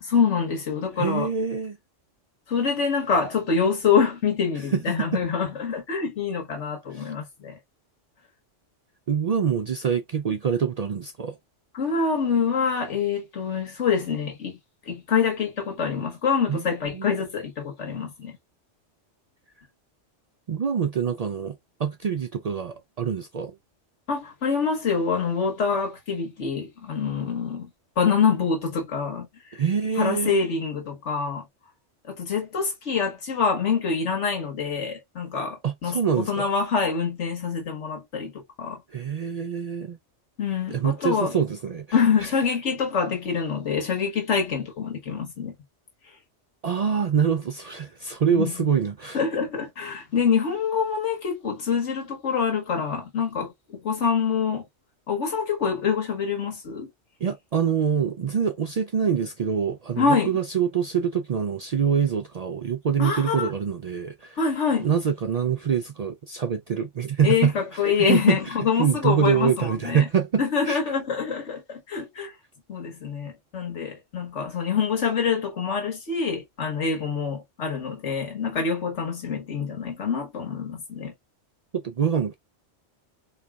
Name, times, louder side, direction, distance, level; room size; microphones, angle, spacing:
voice 1, 0.0-1.3 2.5-7.6 11.7-14.6 14.9-18.4 24.1-27.7 28.0-29.6 30.0-31.4 32.1-38.8 40.4-41.3 41.9-45.5 48.3-48.5 49.1-53.5 53.8-54.6 55.1-56.9 60.0-60.3 63.0-63.5 64.4-64.9 67.2-70.0 70.4-72.3 72.7-81.1, left 6 dB, 80° left, 1.6 m, -25 dB
voice 2, 1.0-1.8 4.5-4.8 5.1-5.2 6.9-7.1 9.1-11.4 16.5-16.6 16.9-17.1 20.5-23.5 29.5-30.4 35.6-36.5 38.9-40.0 40.7-42.0 46.6-49.2 57.2-64.4 64.8-67.5 68.1-70.8 81.7-82.3, right 7 dB, 80° right, 0.3 m, -25 dB
3.9 x 3.2 x 2.2 m
omnidirectional pair, 1.2 m